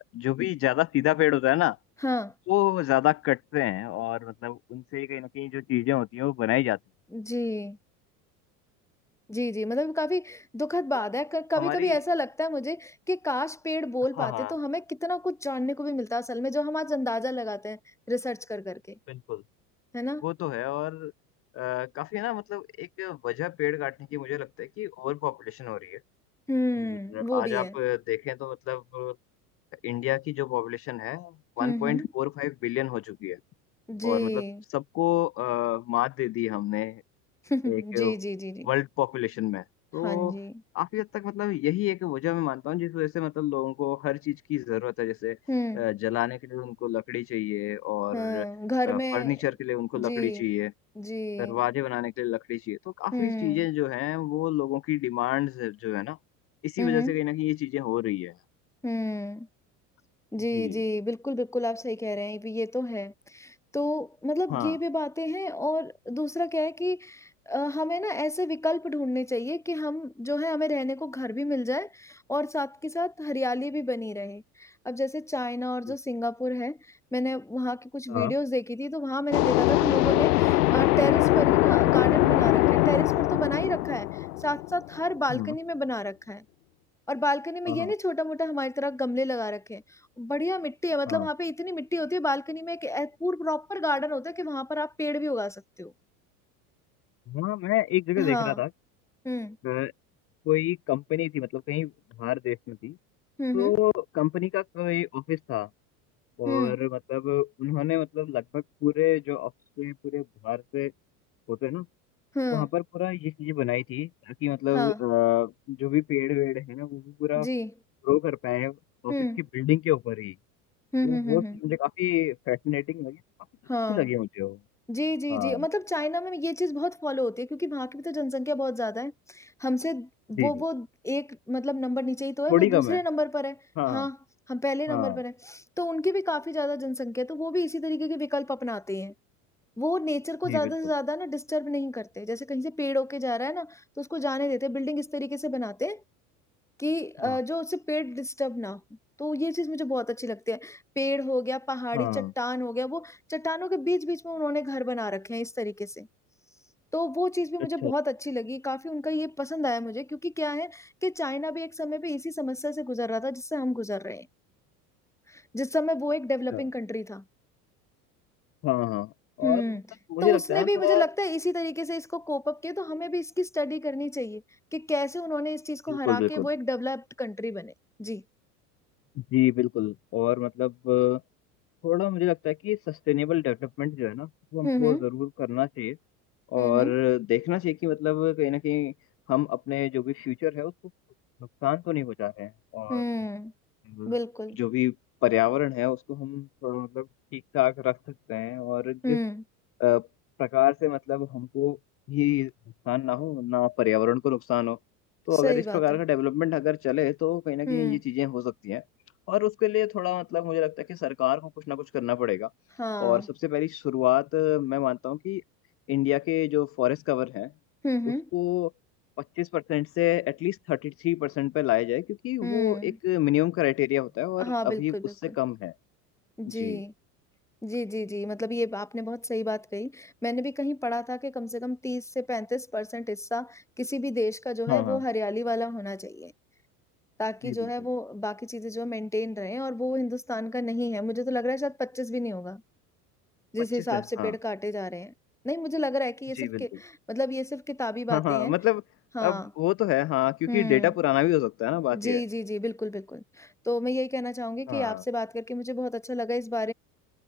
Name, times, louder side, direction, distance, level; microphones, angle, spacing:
voice 1, 0.1-1.8 2.5-6.8 10.9-11.0 11.6-12.0 14.2-14.5 19.1-19.4 20.2-21.1 21.5-26.0 27.1-29.2 29.8-33.4 34.0-34.4 34.7-37.0 37.7-38.2 38.7-39.6 39.9-40.4 40.7-45.4 45.7-48.5 48.9-50.7 51.4-56.2 56.6-58.3 60.5-60.8 64.5-64.8 78.1-78.3 85.3-85.5 87.7-87.9 91.1-91.3 97.3-98.7 99.6-99.9 100.5-101.9 102.2-103.0 103.5-105.7 106.4-109.5 109.8-110.9 111.5-111.9 112.5-117.5 118.0-118.8 119.0-119.1 119.5-120.4 121.0-123.2 123.9-124.6 125.3-125.6 130.4-130.5 132.5-133.0 133.8-134.1 134.9-135.2 140.4-140.7 147.2-147.4 151.9-152.3 157.8-157.9 166.5-166.6 168.6-169.1 169.4-169.6 170.1-171.0 175.9-176.5 179.2-181.2 181.8-186.0 186.5-188.9 189.3-190.7 191.6-193.0 193.9-194.1 194.6-194.9 195.2-197.1 197.3-198.0 198.3-199.2 199.8-200.1 200.4-201.8 202.1-202.5 202.9-204.8 205.3-208.8 209.3-212.5 213.0-215.4 215.9-217.5 218.3-218.7 219.4-225.7 226.5-226.8 234.7-235.0 237.4-237.7 243.7-244.3 246.3-246.6 248.1-248.8 249.2-252.2 254.7-255.0, left 16 dB, 30° left, 0.5 m, -27 dB
voice 2, 2.0-2.3 7.1-7.8 9.3-17.8 18.1-19.0 19.9-20.2 26.5-27.7 31.6-32.1 33.9-34.6 37.5-38.7 40.0-40.5 45.5-45.8 48.1-49.4 49.9-50.5 51.0-51.6 53.1-53.7 56.8-57.1 58.8-59.5 60.3-86.4 87.1-95.9 98.2-98.6 99.2-99.6 103.4-103.7 106.5-106.8 112.3-112.7 114.7-115.0 117.4-117.7 119.1-119.4 120.9-121.6 123.7-124.1 124.9-133.6 133.9-134.2 134.5-139.1 139.8-146.0 146.8-148.8 149.2-156.1 156.9-164.3 165.3-167.2 169.4-169.8 170.2-174.4 174.7-177.7 178.0-178.2 184.6-185.0 186.6-186.9 192.9-193.5 194.1-194.6 199.0-199.4 205.3-206.0 207.7-208.0 212.8-213.3 217.8-218.3 222.4-223.0 224.4-225.4 226.4-226.9 227.6-236.3 237.2-242.6 243.5-245.1 245.4-248.5 249.1-249.5 250.5-250.9 251.9-256.7, left 2 dB, 5° left, 2.8 m, -30 dB
sound 1, 79.3-85.0, left 19 dB, 75° left, 1.2 m, -22 dB
hypercardioid pair, 85°, 46 cm